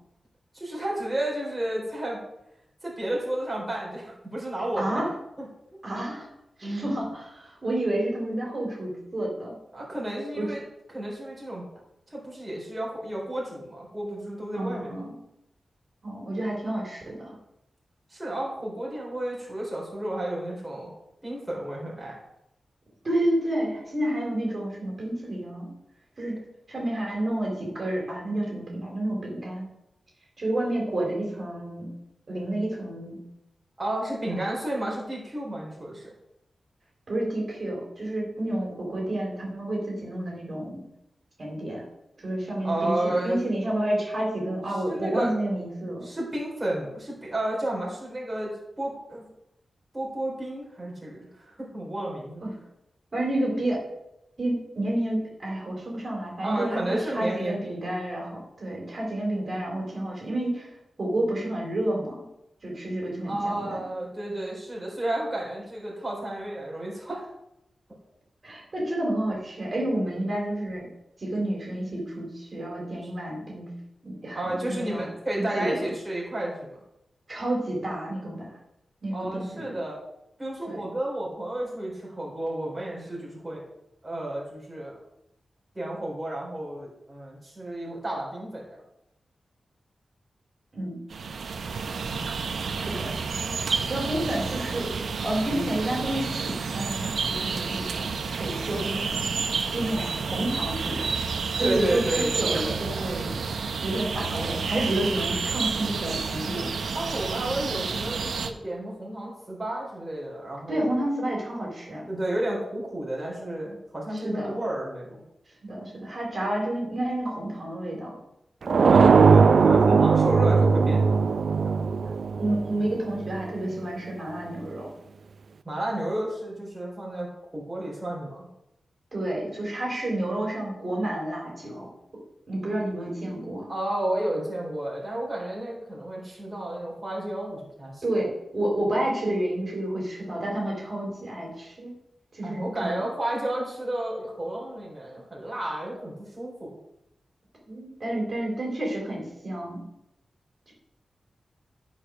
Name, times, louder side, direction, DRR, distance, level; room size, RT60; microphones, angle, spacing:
voice 1, 0.5-2.2 2.8-5.0 5.4-5.5 5.7-5.8 6.6-6.9 9.7-10.6 10.9-11.6 12.1-15.1 18.1-20.9 21.2-22.2 33.8-36.1 42.6-43.4 44.9-45.3 46.0-49.3 49.9-52.4 56.4-57.8 63.2-67.3 73.0-73.1 74.3-76.7 79.1-80.0 80.4-83.6 84.0-85.0 85.7-88.8 92.1-92.3 95.5-95.7 101.6-102.8 106.9-110.9 112.1-115.2 118.9-121.1 121.5-121.6 125.6-128.5 133.7-138.0 142.4-146.8, right 1 dB, 10° right, -4 dB, 3.9 m, -32 dB
voice 2, 4.8-5.1 5.8-6.3 6.6-9.5 10.3-10.6 14.5-15.0 16.0-17.4 23.0-25.7 26.2-26.3 26.7-29.7 30.4-31.9 32.3-33.2 34.3-34.5 37.1-40.8 41.4-41.8 42.2-46.1 52.4-52.5 53.1-53.8 54.4-60.7 61.0-62.2 62.6-63.8 68.4-70.9 71.2-73.7 74.0-75.1 75.4-75.9 77.3-78.5 79.0-79.8 80.6-80.9 90.7-91.0 92.8-93.1 93.9-94.9 95.2-99.4 99.7-101.1 101.6-103.3 103.8-106.7 110.7-112.0 114.1-114.5 115.6-118.2 122.4-124.9 129.1-131.9 132.5-133.7 138.0-142.0 142.3-143.1 147.7-149.8 150.7-150.8, right 1 dB, 40° right, -3 dB, 3.7 m, -30 dB
sound 1, 91.1-108.5, right 5 dB, 90° right, 0.9 m, -30 dB
sound 2, 118.7-123.4, right 5 dB, 60° right, 0.4 m, -19 dB
13.5 x 5.3 x 6.4 m, 0.84 s
wide cardioid pair, 175°, 0 cm